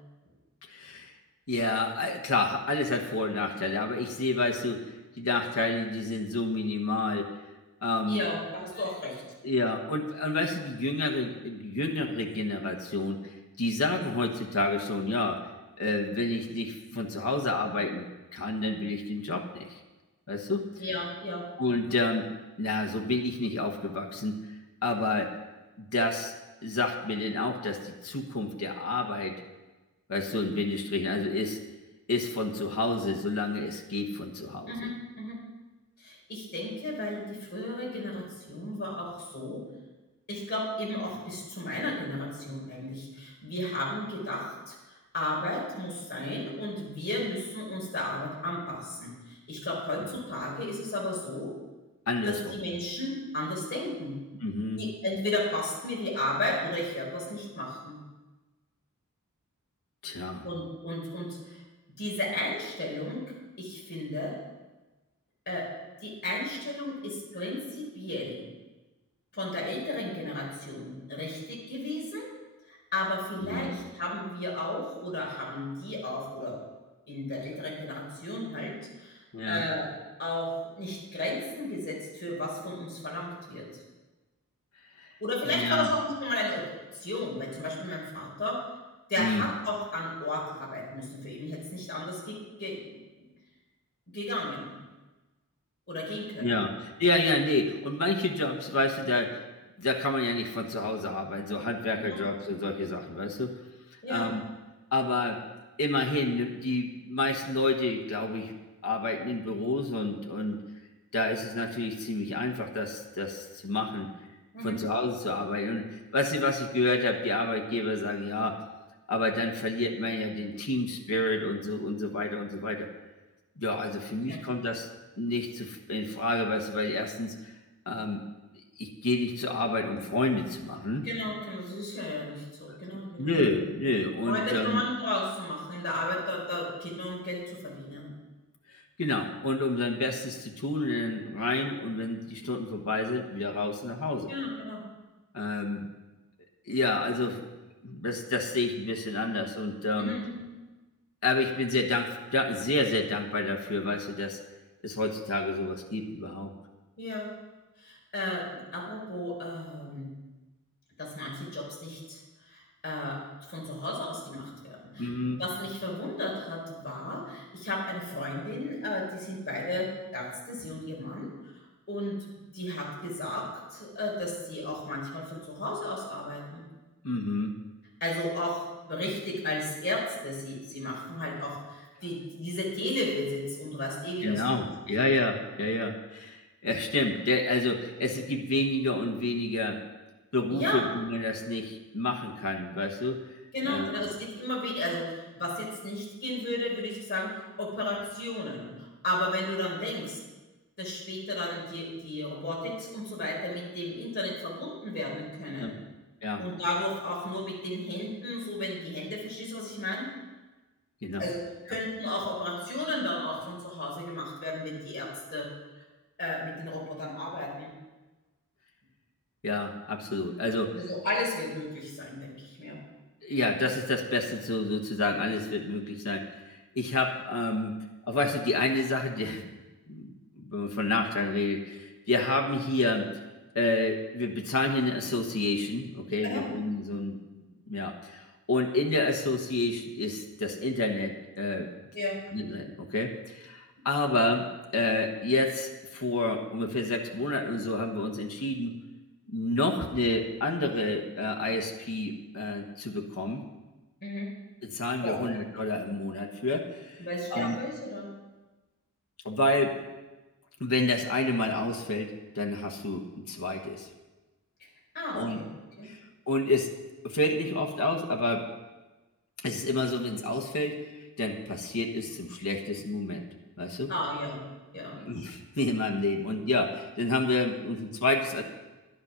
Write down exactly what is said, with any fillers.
Ja, äh, klar, alles hat Vor und Nachteile, aber ich sehe, weißt du, die Nachteile, die sind so minimal. Ähm, Ja, da hast du auch recht. ja, und und weißt du, die jüngere die jüngere Generation, die sagen heutzutage schon: „Ja, äh, wenn ich nicht von zu Hause arbeiten kann, dann will ich den Job nicht.“ Weißt du? Ja, ja. Und, ähm, na, so bin ich nicht aufgewachsen, aber das sagt mir dann auch, dass die Zukunft der Arbeit, weißt du, in Bindestrichen, also ist ist von zu Hause, solange es geht von zu Hause. Mhm, mhm. Ich denke, weil die frühere Generation war auch so, ich glaube eben auch bis zu meiner Generation eigentlich. Wir haben gedacht, Arbeit muss sein und wir müssen uns der Arbeit anpassen. Ich glaube, heutzutage ist es aber so, dass die Andersrum. Menschen anders denken. Die Mhm. entweder passt mir die Arbeit oder ich werde das nicht machen. Tja. Und und und diese Einstellung, ich finde, äh, die Einstellung ist prinzipiell von der älteren Generation richtig gewesen, aber vielleicht Mhm. haben wir auch oder haben die auch oder in der älteren Generation halt, äh, Ja. auch nicht Grenzen gesetzt für was von uns verlangt wird. Oder vielleicht war das auch Ja. nicht einmal eine Option, weil zum Beispiel mein Vater, der hat Mhm. auch an Ort arbeiten müssen. Für ihn hätte es nicht anders ge ge gegangen oder gehen können. Ja. Ja, ja, ne. Und manche Jobs, weißt du, da da kann man ja nicht von zu Hause arbeiten, so Mhm. Handwerkerjobs und solche Sachen, weißt du? Ja. Ähm, aber immerhin, die meisten Leute, glaube ich, arbeiten in Büros und und da ist es natürlich ziemlich einfach, das das zu machen, von Mhm. zu Hause zu arbeiten. Und weißt du, was ich gehört habe? Die Arbeitgeber sagen: „Ja, aber dann verliert man ja den Team Spirit“ und so und so weiter und so weiter. Ja, also für mich Okay. kommt das nicht zu in Frage, weißt du, weil erstens, ähm, ich gehe nicht zur Arbeit, um Freunde zu machen. Genau, genau, das ist ja ja nicht so. Genau, genau. Nö, nö und, Freunde kann ähm man draußen machen. In der Arbeit, da da geht man, um Geld zu verdienen. genau, und um sein Bestes zu tun und dann rein und wenn die Stunden vorbei sind, wieder raus nach Hause. Genau, genau. Ähm, ja, also das das sehe ich 'n bisschen anders und, ähm Mhm. aber ich bin sehr dank da sehr, sehr dankbar dafür, weißt du, dass es heutzutage so was gibt überhaupt. Ja. Äh, apropos, ähm, dass manche Jobs nicht, äh, von zu Hause aus gemacht werden. Was Mhm. mich verwundert hat, war, ich habe eine Freundin, äh, die sind beide Ärzte, sie und ihr Mann, und die hat gesagt, äh, dass sie auch manchmal von zu Hause aus arbeiten. Mhm. Also, auch richtig als Ärzte. Sie sie machen halt auch die diese Televisits und weißt eh, wie das Genau. Ja, funktioniert. ja, ja, ja. Ja, stimmt. Der also, es gibt weniger und weniger Berufe, Ja, wo man das nicht machen kann, weißt du? genau, genau. Es Ähm, wird immer weniger. Also, was jetzt nicht gehen würde, würde ich sagen, Operationen. Aber wenn du dann denkst, dass später dann die die Robotics und so weiter mit dem Internet verbunden werden ja, können und ja, dadurch auch nur mit den Händen, so wenn die Hände, verstehst du, was ich meine? genau. Also, Ja. könnten auch Operationen dann auch von zu Hause gemacht werden, wenn die Ärzte, äh, mit den Robotern arbeiten. Ja, absolut. Also, Also, alles wird möglich sein, denke ich mir. ja, das ist das Beste so sozusagen, alles wird möglich sein. Ich habe, ähm auch weißt du, die eine Sache, die wenn man von Nachteilen redet, wir haben hier äh, wir bezahlen hier 'ne Association, okay? Wir Aha. bringen so 'n ja. Und in der Association ist das Internet, äh, Ja. drin, okay? Aber, äh, jetzt vor ungefähr sechs Monaten oder so haben wir uns entschieden, noch 'ne andere, äh, I S P, äh, zu bekommen. Mhm. Bezahlen wir hundert Dollar im Monat für, Weil's stärker ähm, ist, oder? weil wenn das eine mal ausfällt, dann hast du 'n zweites. Ah, okay, Und okay. und es fällt nicht oft aus, aber es ist immer so, wenn's ausfällt, dann passiert es zum schlechtesten Moment, weißt du? Ah, ja, ja. Wie in meinem Leben. Und ja, dann haben wir uns 'n zweites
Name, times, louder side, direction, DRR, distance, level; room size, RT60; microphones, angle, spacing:
voice 1, 0.7-1.1 1.5-7.3 7.8-8.2 9.4-13.2 13.6-15.4 15.8-18.0 18.3-19.8 20.3-20.7 21.6-22.3 22.6-24.4 24.8-25.3 25.8-26.3 26.6-29.3 30.1-31.6 32.1-34.7 50.0-50.1 52.1-52.6 54.4-54.8 60.0-60.5 73.5-73.7 79.3-79.6 85.0-85.1 85.5-85.9 89.2-89.4 96.4-99.4 99.8-103.5 104.1-104.4 104.9-105.4 105.8-108.5 108.8-110.6 111.1-114.1 114.6-118.6 119.1-122.9 123.6-124.9 125.2-127.5 127.9-128.2 128.8-131.0 132.7-132.8 133.2-134.8 139.0-144.3 145.3-145.9 146.7-147.4 147.8-150.1 151.2-154.4 154.8-156.5 165.0-165.4 177.0-177.5 184.2-189.8 190.3-193.2 193.6-193.9 205.6-205.7 206.2-206.4 211.0-211.2 219.4-220.8 223.2-227.8 228.1-229.4 229.9-233.1 233.5-241.7 242.3-248.7 249.3-253.4 254.6-257.0 257.3-257.6 259.2-259.9 260.6-263.9 265.1-265.4 265.8-266.0 266.3-266.8 267.0-268.5 269.4-270.9 271.2-273.2 273.6-273.9 274.9-278.4, left 2 dB, 80° left, 2 dB, 1.3 m, -29 dB
voice 2, 8.1-9.2 20.8-21.4 34.7-35.4 36.0-39.6 40.3-51.5 52.2-54.2 54.8-58.0 60.4-61.6 62.0-63.2 63.6-64.3 65.5-65.7 66.0-68.5 69.3-72.3 72.7-76.6 77.1-79.9 80.2-83.7 85.2-88.6 89.1-93.3 94.1-94.7 95.9-96.6 101.9-102.2 104.0-104.3 114.5-114.8 124.3-124.4 131.0-133.3 134.3-138.1 144.3-144.8 150.0-150.4 157.0-157.3 157.8-160.1 161.0-162.2 162.5-163.2 163.5-171.3 171.9-172.2 172.5-176.6 178.0-184.7 190.5-190.8 193.5-200.2 200.8-205.8 206.4-210.1 211.2-211.4 211.7-215.5 216.2-217.7 220.7-222.8 236.2-236.4 241.9-242.2 254.0-254.3 255.0-255.3 257.0-258.1 264.9-265.5 265.8-265.9 273.9-274.4 274.7-275.0, left 1 dB, 45° left, -3 dB, 4.8 m, -34 dB
11.0 x 11.0 x 5.9 m, 1.1 s
head